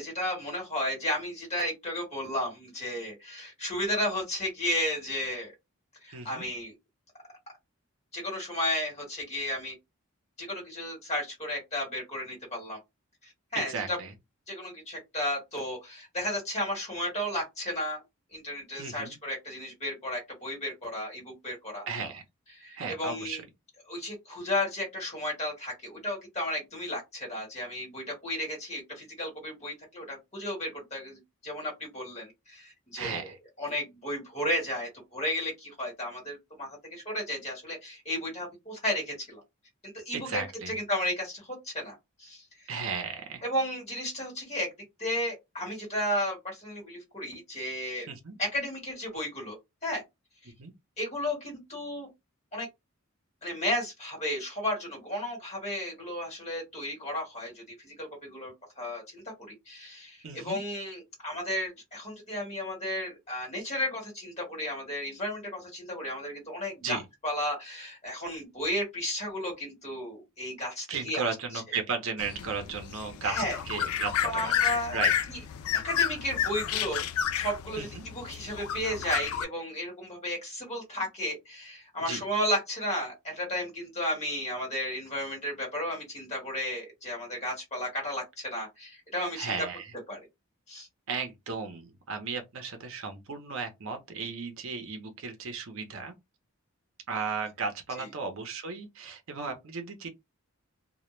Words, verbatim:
যেটা মনে হয় যে আমি যেটা একটু আগে বললাম যে সুবিধাটা হচ্ছে গিয়ে যে হু, হু। আমি আ যেকোনো সময় হচ্ছে গিয়ে আমি যেকোনো কিছু সার্চ করে একটা বের করে নিতে পারলাম। হ্যাঁ, যেটা এক্সাক্টলি। যেকোনো কিছু একটা তো দেখা যাচ্ছে আমার সময়টাও লাগছে না। ইন্টারনেটে হু, হু। সার্চ করে একটা জিনিস বের করা, একটা বই বের করা, ই-বুক বের করা। হ্যাঁ, হ্যাঁ, এবং অবশ্যই। ওই যে খোঁজার যে একটা সময়টা থাকে, ওইটাও কিন্তু আমার একদমই লাগছে না। যে আমি বইটা কই রেখেছি, একটা ফিজিক্যাল কপির বই থাকলে ওটা খুঁজেও বের করতে হয়। যেমন আপনি বললেন যে হ্যাঁ, অনেক বই ভরে যায়। তো ভরে গেলে কি হয়? তা আমাদের তো মাথা থেকে সরে যায় যে আসলে এই বইটা আমি কোথায় রেখেছিলাম? কিন্তু ই-বুকের এক্সাক্টলি। ক্ষেত্রে কিন্তু আমার এই কাজটা হচ্ছে না। হ্যাঁ। এবং জিনিসটা হচ্ছে কি একদিক দিয়ে আমি যেটা পার্সোনালি বিলিভ করি যে হু, হু, একাডেমিক এর যে বইগুলো, হ্যাঁ? হু, হু। এগুলো কিন্তু অনেক মানে মেজ ভাবে সবার জন্য গণভাবে এগুলো আসলে তৈরি করা হয় যদি ফিজিক্যাল কপি গুলোর কথা চিন্তা করি। হু, হু। এবং আমাদের এখন যদি আমি আমাদের আ নেচার এর কথা চিন্তা করি, আমাদের এনভায়রনমেন্ট এর কথা চিন্তা করি, আমাদের কিন্তু অনেক জি। গাছপালা এখন বইয়ের পৃষ্ঠাগুলো কিন্তু এই গাছ প্রিন্ট থেকেই করার জন্য, আসছে। পেপার জেনারেট করার জন্য গাছ হ্যাঁ, থেকে গাছ তো কাটা আমরা হচ্ছে। রাইট। এই একাডেমিক এর বইগুলো সবগুলো হু, যদি হু। ইবুক হিসেবে পেয়ে যাই এবং এরকমভাবে অ্যাক্সেসিবল থাকে, আমার জি। সময়ও লাগছে না। এট আ টাইম কিন্তু আমি আমাদের এনভায়রনমেন্ট এর ব্যাপারেও আমি চিন্তা করে যে আমাদের গাছপালা কাটা লাগছে না। এটাও আমি চিন্তা হ্যাঁ। করতে পারি। একদম। আমি আপনার সাথে সম্পূর্ণ একমত। এই যে ই-বুকের যে সুবিধা, আ জি। গাছপালা তো অবশ্যই এবং আপনি যদি চি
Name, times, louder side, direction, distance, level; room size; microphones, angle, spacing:
voice 1, 0.0-5.5 6.0-6.7 8.1-9.7 10.4-12.8 13.2-14.0 14.5-18.0 18.3-21.8 22.6-23.4 23.9-33.3 33.6-39.4 39.9-42.4 43.4-44.7 45.0-48.1 48.4-50.0 50.4-50.5 51.0-52.1 52.5-52.7 53.4-71.3 73.2-73.6 74.2-75.0 75.3-75.4 75.8-77.0 77.3-89.5 90.1-90.2 90.7-90.9 98.0-98.1, left 1 dB, 30° left, 1.3 m, -33 dB
voice 2, 6.1-6.5 13.5-14.1 18.8-19.2 21.9-22.2 22.8-23.4 33.0-33.4 40.1-40.7 42.7-43.4 48.1-48.4 50.6-50.7 60.2-60.6 66.8-67.0 70.9-75.1 77.8-78.0 82.0-82.2 89.3-89.9 91.1-96.1 97.1-100.1, right 5 dB, 65° right, 0.6 m, -35 dB
sound 1, 72.2-79.4, left 9 dB, 75° left, 0.3 m, -31 dB
2.2 x 2.1 x 3.0 m
head